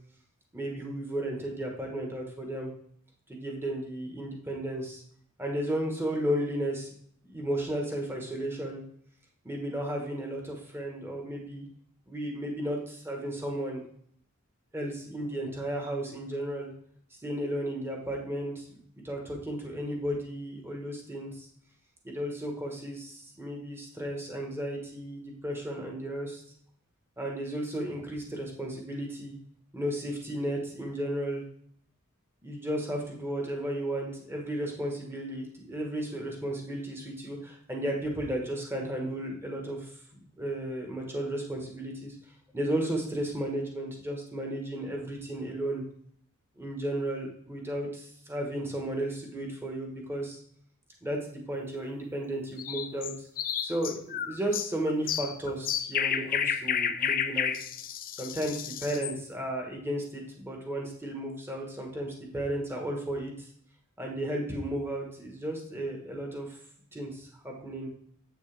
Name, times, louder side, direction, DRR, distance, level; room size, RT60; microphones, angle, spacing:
voice 1, 0.5-2.7 3.3-5.0 5.4-6.9 7.2-8.8 9.4-11.7 12.1-13.8 14.7-16.7 17.2-18.6 19.0-21.5 22.0-26.4 27.2-29.3 29.7-31.4 32.4-42.1 42.5-45.8 46.6-50.4 51.0-53.3 53.6-57.5 58.1-63.5 64.0-66.6 66.9-67.9, right 1 dB, 10° right, 0 dB, 1.3 m, -34 dB
sound 1, 52.6-59.2, left 8 dB, 40° left, 0.4 m, -31 dB
7.9 x 6.3 x 3.4 m, 0.62 s
head